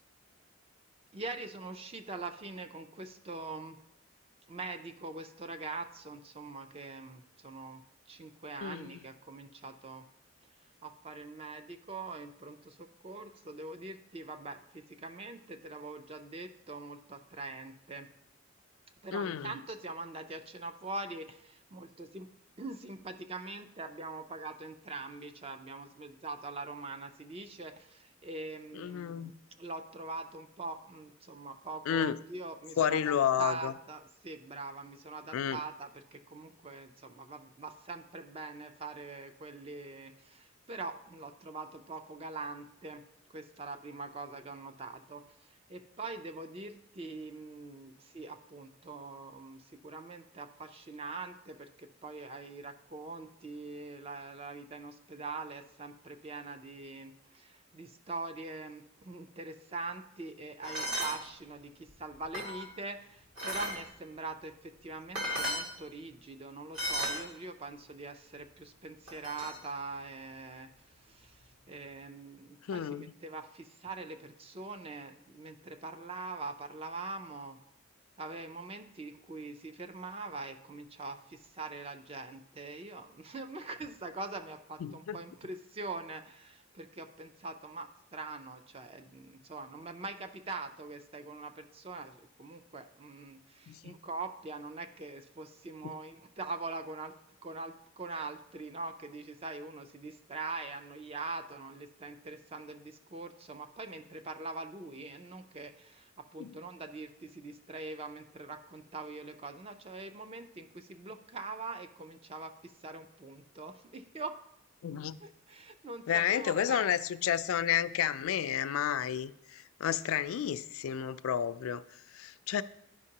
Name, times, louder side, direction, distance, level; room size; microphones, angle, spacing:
voice 1, 1.1-3.8 4.5-7.8 8.1-10.0 10.8-18.1 19.0-22.3 22.6-29.3 29.6-43.0 43.3-45.2 45.7-70.7 71.1-77.6 78.2-97.1 97.4-114.4 115.2-116.9, right 3 dB, 30° right, 0.4 m, -43 dB
voice 2, 19.1-19.5 28.7-29.3 31.9-32.2 32.8-33.7 35.3-35.6 72.7-73.1 84.8-85.2 93.7-94.0 95.8-95.9 106.4-106.5 114.8-115.2 116.1-121.8 122.1-122.6, left 9 dB, 90° left, 0.3 m, -31 dB
crowbar drop on ground and pickup various, 60.6-61.1 61.9-62.7 63.4-63.8 64.8-64.9 65.1-65.7 66.7-67.2 69.1-69.6, equal, 65° right, 2.2 m, -34 dB
12.0 x 5.2 x 2.8 m
head